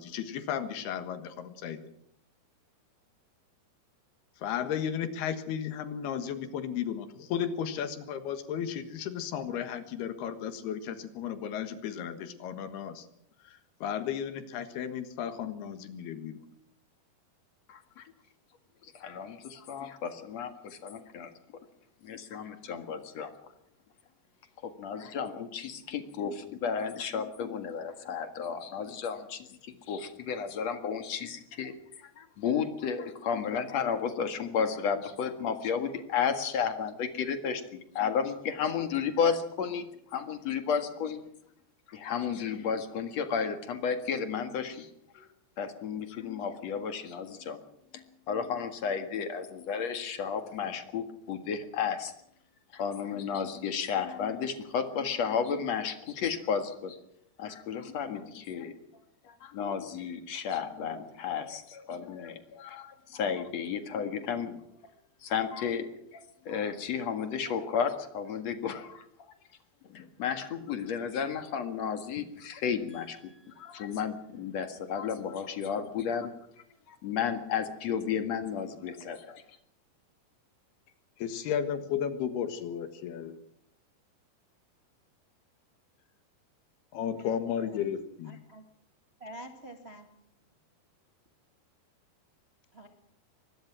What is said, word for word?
چجوری فهمیدی شهرونده خانم سعیده؟ فردا یه دونه تک میدین همین نازی رو میکنیم بیرون. تو خودت پشت دست میخوای باز کنی. چجوری شده سامورای هر کی داره کارت دست داره کسی کنه بلندش بزنتش آناناس؟ فردا یه دونه تک رای میدید فقط خانم نازی میره بیرون. سلام دوستان، واسه من خوشحالم کنارتون بودم. مرسی حامد جان بازی رو. خب نازی جان اون چیزی که گفتی برای شاب بمونه برای فردا. نازی جان اون چیزی که گفتی به نظرم با اون چیزی که بود کاملا تناقض داشت. چون بازی قبل خودت مافیا بودی، از شهروندا گله داشتی، الان میگی همون جوری بازی کنید، همون جوری بازی کنید، همون جوری بازی کنید که قاعدتا باید گله من داشتی. پس میتونی مافیا باشی نازی جان. حالا خانم سعیده از نظر شهاب مشکوک بوده است. خانم نازی شهروندش میخواد با شهاب مشکوکش بازی کنه. از کجا فهمیدی که نازی شهروند هست؟ خانم سعیده یه تارگت هم سمت چی حامد شوکارت حامد گفت مشکوک بودی. به نظر من خانم نازی خیلی مشکوک بود، چون من دست قبلم باهاش یار بودم. من از پیووی من نازی بهترم. حسی کردم خودم دوبار صحبت کردم. آه تو هم ما رو گرفتی.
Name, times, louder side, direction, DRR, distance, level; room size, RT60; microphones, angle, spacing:
voice 1, 0.0-1.8 4.4-13.1 13.4-16.4 81.2-83.4 86.9-88.4, left 8 dB, 80° left, 10 dB, 3.5 m, -34 dB
voice 2, 17.7-18.1 18.8-21.3 22.0-23.3 24.6-41.2 41.9-44.9 45.1-45.3 45.6-47.6 47.9-52.1 52.7-57.0 57.4-58.8 59.2-64.6 65.2-69.1 69.9-73.2 73.5-76.3 76.9-79.4, left 7 dB, 50° left, 8 dB, 2.5 m, -33 dB
voice 3, 72.9-73.8 87.1-87.9 88.2-88.6 89.2-90.1 92.7-92.9, right 1 dB, 30° right, 5 dB, 1.1 m, -49 dB
24.5 x 20.0 x 6.1 m, 0.74 s
omnidirectional pair, 4.6 m